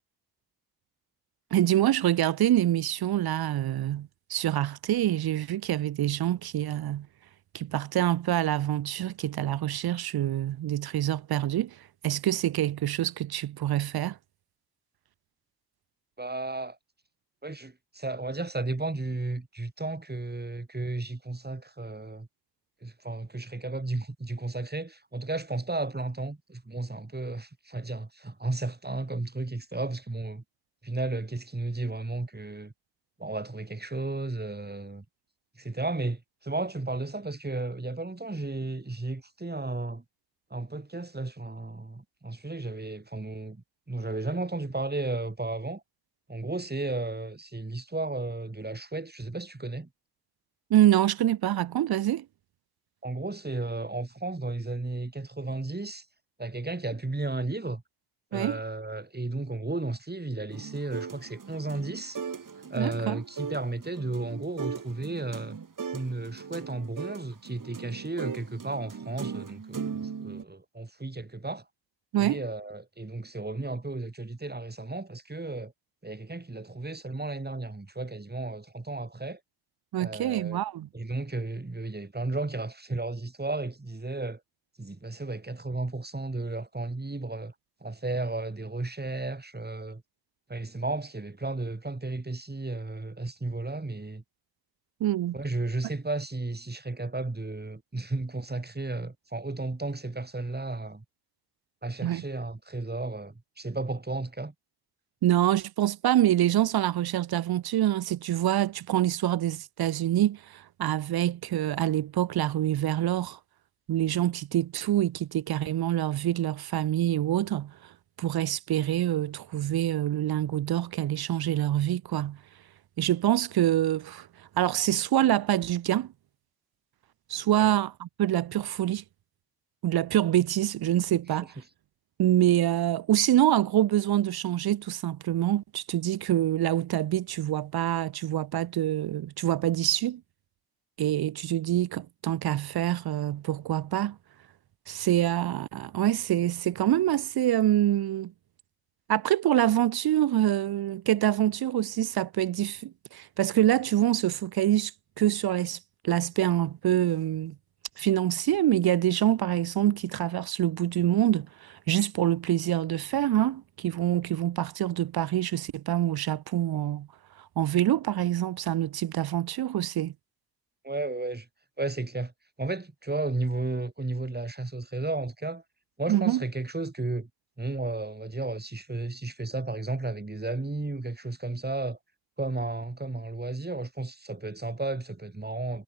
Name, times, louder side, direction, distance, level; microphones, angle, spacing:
voice 1, 1.5-7.1 7.5-11.8 12.0-14.2 50.7-52.3 58.3-58.6 62.8-63.2 72.1-72.4 79.9-80.9 95.0-95.4 102.0-102.2 105.2-113.4 113.9-117.7 118.2-122.4 123.0-124.3 124.6-126.1 127.3-129.0 129.8-131.5 132.2-140.2 141.0-144.2 144.9-148.3 149.1-154.9 155.2-155.8 156.0-157.5 158.0-167.1 167.6-170.1 176.1-176.4, right 12 dB, 85° right, 1.2 m, -26 dB
voice 2, 16.2-16.8 17.4-22.3 22.8-30.4 30.8-32.7 33.2-35.0 35.6-40.0 40.5-45.8 46.3-49.9 53.0-56.1 56.4-57.8 58.3-62.2 62.7-65.6 65.9-71.7 72.2-75.7 76.0-79.4 80.0-80.6 80.9-84.4 84.8-87.5 87.8-90.0 90.5-94.2 95.3-101.0 101.8-104.5 127.6-127.7 170.8-171.5 171.8-172.3 172.6-175.6 176.0-177.3 177.6-182.0 182.4-185.8, right 2 dB, 25° right, 7.6 m, -33 dB
sound 1, 60.5-70.4, right 6 dB, 60° right, 4.2 m, -38 dB
supercardioid pair, 45°, 36 cm